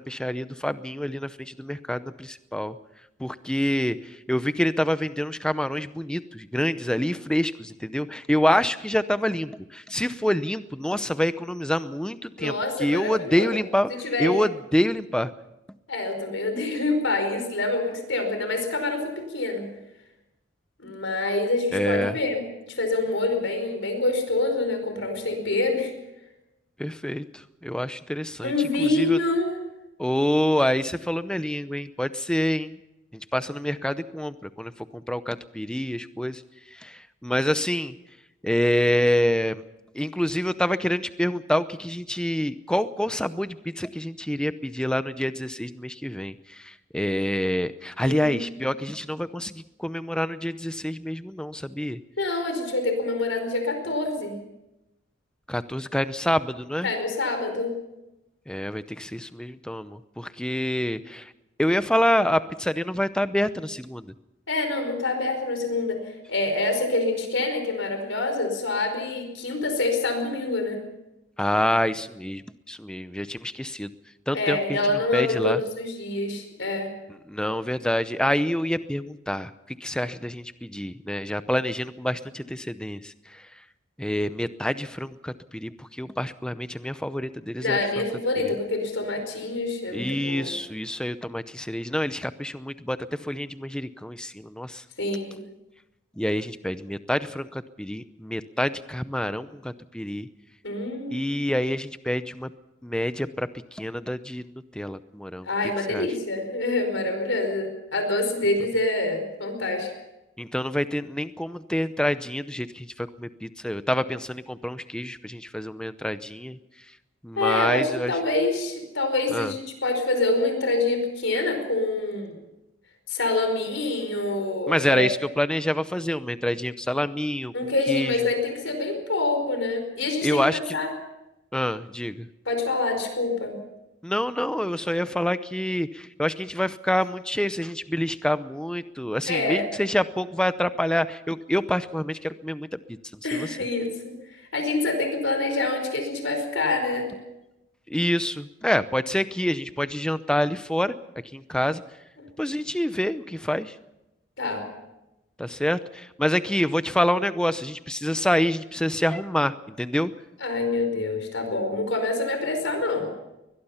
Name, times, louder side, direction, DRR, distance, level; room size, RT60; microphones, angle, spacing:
voice 1, 0.1-2.7 3.2-4.0 4.3-12.5 12.8-13.9 14.2-15.3 21.7-22.1 26.8-27.2 27.6-28.5 28.8-29.2 30.0-32.7 33.3-36.4 36.8-37.9 38.4-39.6 39.9-52.0 55.5-56.9 58.5-61.3 61.6-64.0 71.4-72.4 72.7-73.9 74.3-74.8 75.1-75.6 77.3-79.5 79.8-83.1 84.0-87.8 89.9-93.0 93.2-94.8 96.2-100.3 101.1-102.5 102.8-105.5 105.9-106.1 110.4-116.6 117.2-118.1 119.3-119.5 124.7-127.5 127.9-128.1 130.2-130.8 131.5-132.3 134.0-142.7 143.3-143.5 147.9-150.9 151.3-151.8 152.4-153.7 155.4-160.1, equal, 5° left, 12 dB, 0.7 m, -27 dB
voice 2, 12.4-13.5 13.9-14.5 15.9-19.7 20.8-25.9 28.4-29.6 48.0-48.5 52.2-54.4 56.8-57.7 64.5-66.0 66.3-70.8 74.3-76.9 87.6-90.5 95.0-95.4 100.6-101.4 105.4-109.9 117.3-122.3 123.1-125.1 127.5-130.9 132.4-133.6 139.3-139.7 143.2-147.1 154.4-154.7 160.4-163.1, left 2 dB, 85° left, 6 dB, 4.9 m, -26 dB
22.0 x 21.0 x 5.8 m, 0.93 s
head